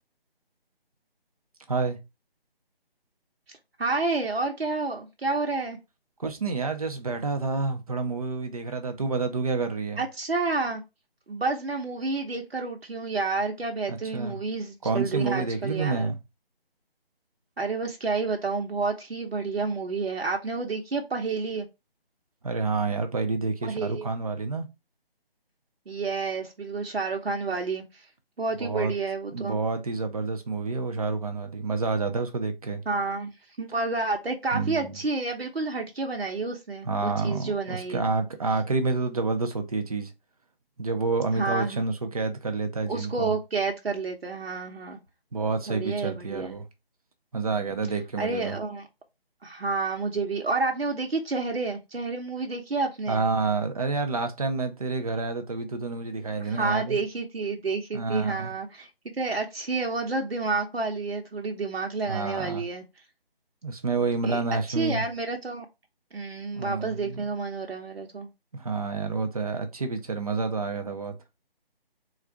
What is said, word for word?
हाय। हाय। और क्या हो क्या हो रहा है? कुछ नहीं यार, जस्ट बैठा था। थोड़ा मूवी वूवी देख रहा था। तू बता, तू क्या कर रही है? अच्छा। बस मैं मूवी देख कर उठी हूँ यार, क्या बेहतरीन अच्छा। मूवीज कौन चल सी रही हैं मूवी देख आजकल ली तूने? यार। अरे बस क्या ही बताऊँ, बहुत ही बढ़िया मूवी है। आपने वो देखी है पहेली? अरे हाँ यार, पहली देखी, शाहरुख पहेली। खान वाली ना। यस, बिल्कुल शाहरुख खान वाली। बहुत ही बहुत बढ़िया है वो तो। बहुत ही ज़बरदस्त मूवी है वो, शाहरुख खान वाली। मज़ा आ जाता है उसको देख के। हाँ, मजा आता है, काफी हम्म। अच्छी है या बिल्कुल हटके बनाई है उसने वो चीज जो हाँ, बनाई उसके है। आख आखिरी में तो ज़बरदस्त होती है चीज़। जब वो अमिताभ हाँ, बच्चन उसको कैद कर लेता है जिन उसको को। कैद कर लेते हैं, हाँ हाँ। बहुत सही बढ़िया है, पिक्चर थी यार बढ़िया है। वो। मज़ा आ गया था देख के मुझे अरे तो। अ, हाँ मुझे भी। और आपने वो देखी चेहरे चेहरे मूवी देखी है आपने? हाँ, अरे यार लास्ट टाइम मैं तेरे घर आया था तभी तो तूने मुझे दिखाई दी ना, हाँ याद है? देखी थी, देखी थी हाँ। हाँ। कितनी अच्छी है वो, मतलब दिमाग वाली है, थोड़ी दिमाग लगाने वाली हाँ, है। उसमें वो ए, इमरान अच्छी है हाशमी। यार, मेरा तो हम्म, वापस देखने हम्म, का मन हो रहा है मेरे तो। हाँ यार, वो तो है, अच्छी पिक्चर, मज़ा तो आ गया था बहुत।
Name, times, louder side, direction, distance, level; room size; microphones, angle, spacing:
voice 1, 1.7-2.0 6.2-10.0 13.9-14.4 14.8-16.2 22.4-24.7 28.6-28.9 29.3-32.8 34.5-35.0 36.8-40.1 40.8-43.3 45.3-46.6 47.3-48.6 53.1-57.0 57.9-58.5 62.0-62.6 63.6-65.1 66.5-67.2 68.5-71.1, right 4 dB, 35° right, 0.7 m, -28 dB
voice 2, 3.8-5.8 10.0-10.8 11.3-16.1 17.6-21.7 23.6-24.1 25.9-28.0 28.4-29.6 32.9-33.3 33.6-38.0 41.3-41.8 42.9-45.0 45.7-46.6 47.5-47.8 48.2-48.9 49.4-53.2 56.4-58.9 59.2-62.8 64.2-64.4 64.7-65.7 66.1-68.3, right 3 dB, 80° right, 1.1 m, -30 dB
4.0 x 2.5 x 4.6 m
figure-of-eight pair, 160°, 30 cm